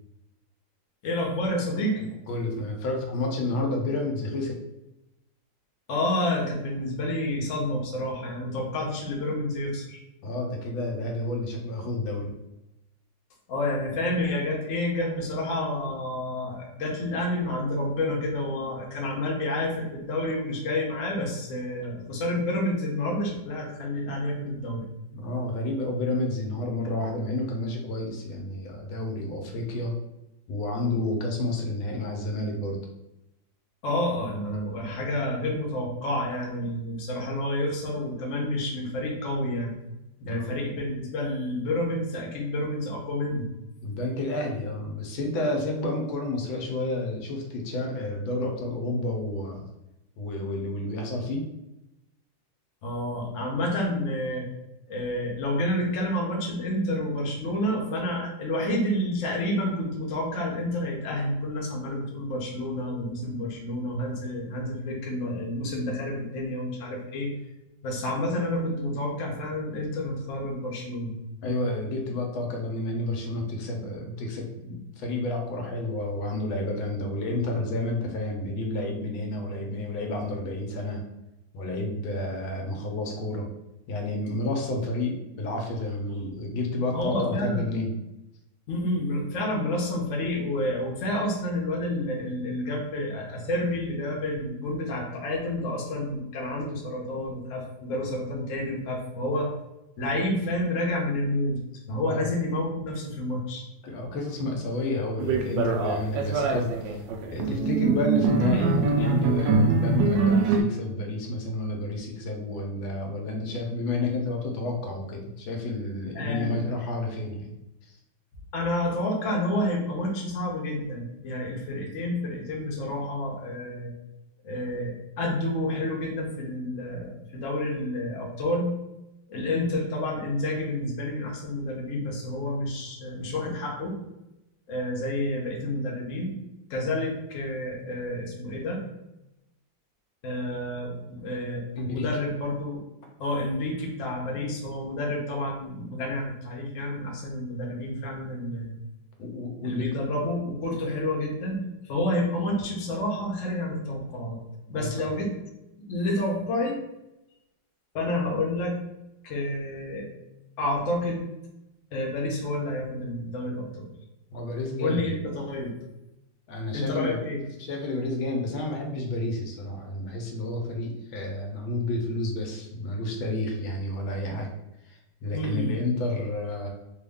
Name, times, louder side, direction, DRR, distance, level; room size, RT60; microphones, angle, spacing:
voice 1, 1.0-2.1 5.9-10.0 13.5-24.8 33.8-39.7 40.3-43.5 52.8-54.5 54.9-67.3 67.8-71.2 86.9-87.6 88.7-99.5 100.0-101.6 101.9-103.7 116.1-116.6 118.5-123.9 124.4-128.7 129.3-134.0 134.7-136.4 136.7-138.8 140.2-142.8 143.2-148.8 149.6-151.6 151.9-154.4 154.7-155.3 155.9-156.8 157.9-158.7 159.2-160.1 160.6-161.2 161.9-163.9 164.8-165.7 166.7-167.4 175.3-175.7, left 1 dB, 55° left, -1 dB, 1.0 m, -29 dB
voice 2, 2.3-4.6 10.2-12.4 25.1-30.0 30.5-32.8 40.2-40.5 43.8-49.7 50.2-51.4 71.4-81.0 81.5-83.5 83.9-87.9 102.0-102.3 103.8-117.5 117.8-117.9 141.8-142.1 149.2-150.1 154.7-155.1 164.3-165.2 166.5-167.3 167.6-174.5 174.8-176.7, left 2 dB, 85° left, 1 dB, 1.5 m, -30 dB
guitar tape techniques, 105.2-110.6, right 4 dB, 75° right, 1.2 m, -23 dB
3.5 x 2.3 x 3.5 m, 0.92 s
omnidirectional pair, 2.1 m